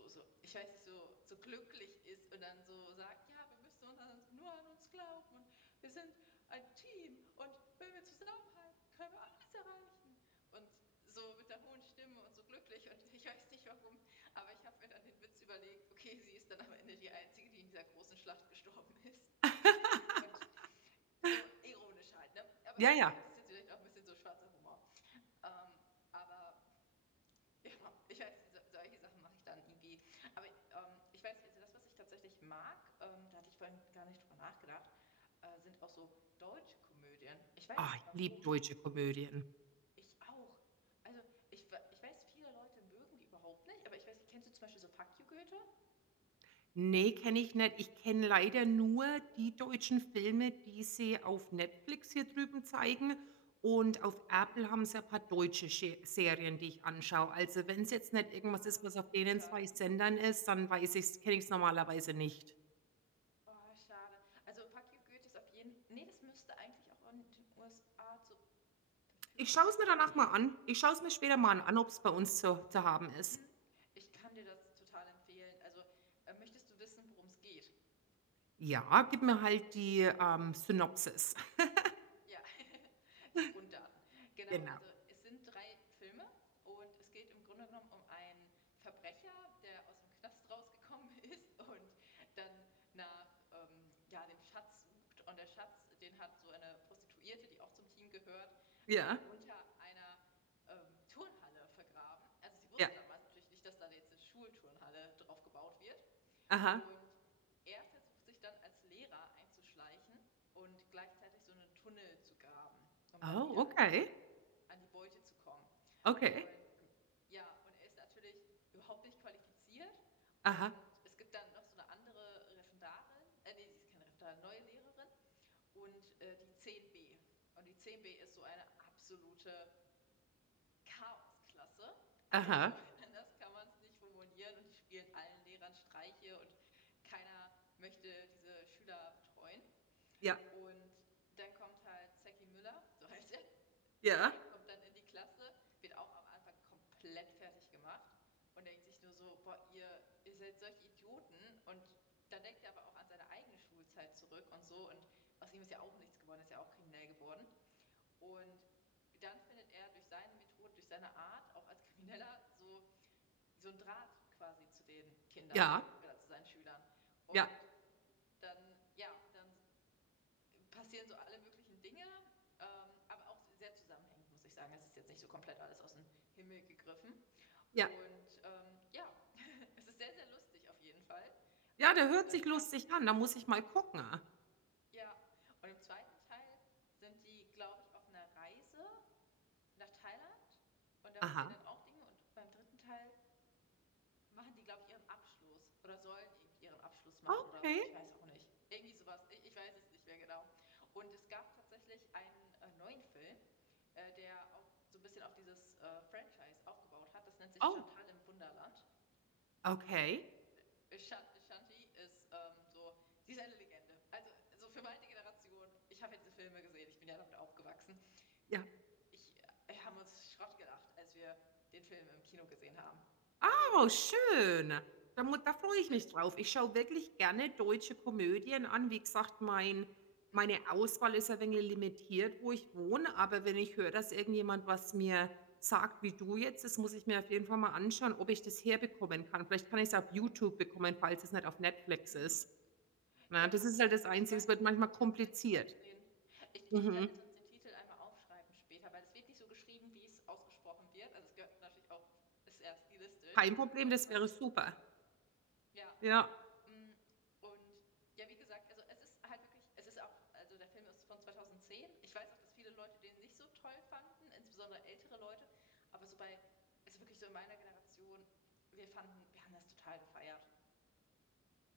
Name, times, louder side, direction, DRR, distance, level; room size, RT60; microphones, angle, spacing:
voice 1, 0.0-10.7 11.0-19.3 20.0-22.8 23.5-25.8 26.1-26.5 27.6-36.1 36.4-38.5 40.0-40.6 41.0-45.7 49.3-49.4 54.4-54.7 58.6-59.8 63.5-68.4 69.1-69.8 70.0-70.3 71.4-71.7 73.3-77.7 82.3-86.3 86.6-95.7 96.0-96.8 97.1-100.2 100.7-106.0 106.3-107.1 107.7-110.2 110.5-114.0 114.7-116.9 117.3-118.4 118.7-125.1 125.4-127.2 127.6-129.7 130.9-132.0 132.3-137.5 137.8-139.6 139.9-140.3 140.5-141.0 141.4-143.5 144.2-145.5 145.8-148.1 148.6-151.9 152.3-158.6 159.2-163.2 163.6-165.7 166.0-167.6 168.4-169.6 170.5-172.3 172.6-182.6 184.9-186.6 187.0-189.0 189.8-190.6 191.0-193.1 194.3-204.6 204.9-208.8 209.9-210.2 210.9-218.4 219.1-221.4 221.7-223.0 223.5-223.9 225.9-226.0 230.3-230.6 242.1-242.4 243.1-243.7 244.1-244.5 245.0-252.0 252.5-253.5 253.8-254.2 255.7-256.0 256.7-257.0 257.4-257.8 258.2-266.4 266.9-268.2 268.7-270.5, left 3 dB, 45° left, 8 dB, 0.8 m, -58 dB
voice 2, 19.4-20.2 21.2-21.4 22.8-23.1 37.8-39.4 46.8-53.2 53.6-62.4 69.4-73.3 78.6-81.9 83.3-83.5 84.5-84.6 98.9-99.2 102.8-102.9 106.5-106.8 113.2-114.1 116.0-116.4 120.4-120.7 132.3-132.7 140.2-140.4 144.0-144.3 165.5-165.8 167.3-167.5 177.7-177.9 181.8-184.2 191.2-191.5 197.3-197.9 207.6-207.8 209.6-210.2 218.5-218.6 223.4-224.8 225.2-229.9 230.3-235.3 235.6-242.4 243.3-245.6 246.7-247.1 253.4-254.7 256.0-256.3, right 8 dB, 70° right, 17 dB, 0.3 m, -35 dB
20.0 x 12.5 x 3.0 m, 1.4 s
head